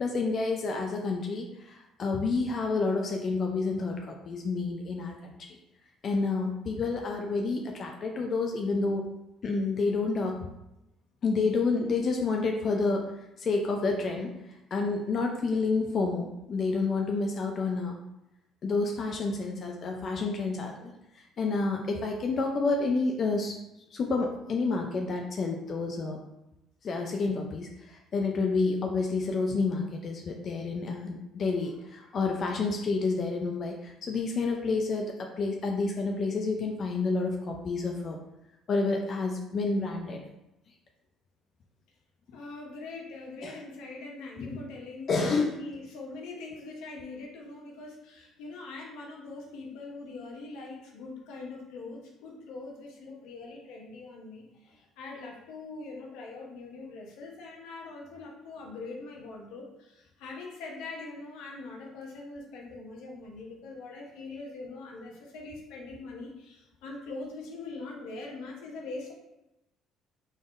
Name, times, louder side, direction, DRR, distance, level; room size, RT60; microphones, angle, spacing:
voice 1, 0.0-5.5 6.0-9.1 9.4-10.4 11.2-13.0 13.4-14.3 14.7-17.9 18.6-23.6 23.9-26.2 26.8-38.2 38.7-40.2 43.4-43.6 44.4-44.6 45.1-45.6, left 3 dB, 45° left, 2 dB, 0.4 m, -29 dB
voice 2, 42.3-69.1, left 3 dB, 85° left, -1 dB, 0.9 m, -42 dB
3.9 x 3.5 x 2.5 m, 0.91 s
cardioid pair, 105°, 0 cm